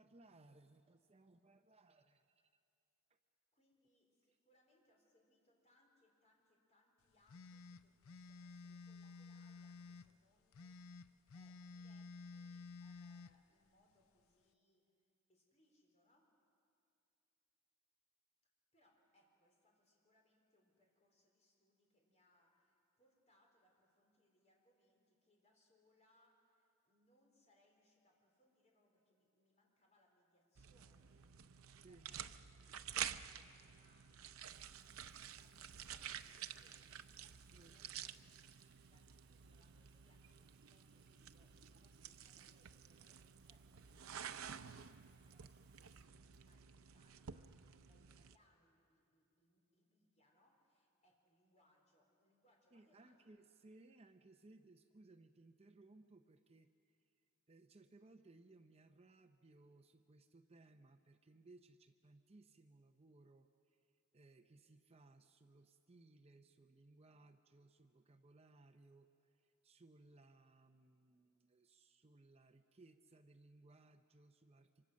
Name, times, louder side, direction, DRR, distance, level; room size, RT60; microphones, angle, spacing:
voice 1, 0.0-2.5 3.1-3.2 31.8-32.1 37.5-38.0 52.7-56.7 57.5-63.5 64.1-69.1 69.3-74.8, right 2 dB, 30° right, 7 dB, 0.7 m, -64 dB
voice 2, 3.5-14.9 15.3-16.3 18.7-31.2 31.8-32.3 32.9-38.2 38.9-53.3, left 1 dB, 35° left, -1 dB, 4.5 m, -76 dB
sound 1, 7.3-10.1 10.5-13.3, left 4 dB, 80° left, 0.6 m, -53 dB
sound 2, 30.6-48.4, right 9 dB, 80° right, 0.6 m, -51 dB
Water tap faucet / Sink (filling or washing) / Drip, 32.0-47.9, right 5 dB, 55° right, 1.6 m, -75 dB
25.5 x 24.5 x 6.4 m, 2.6 s
head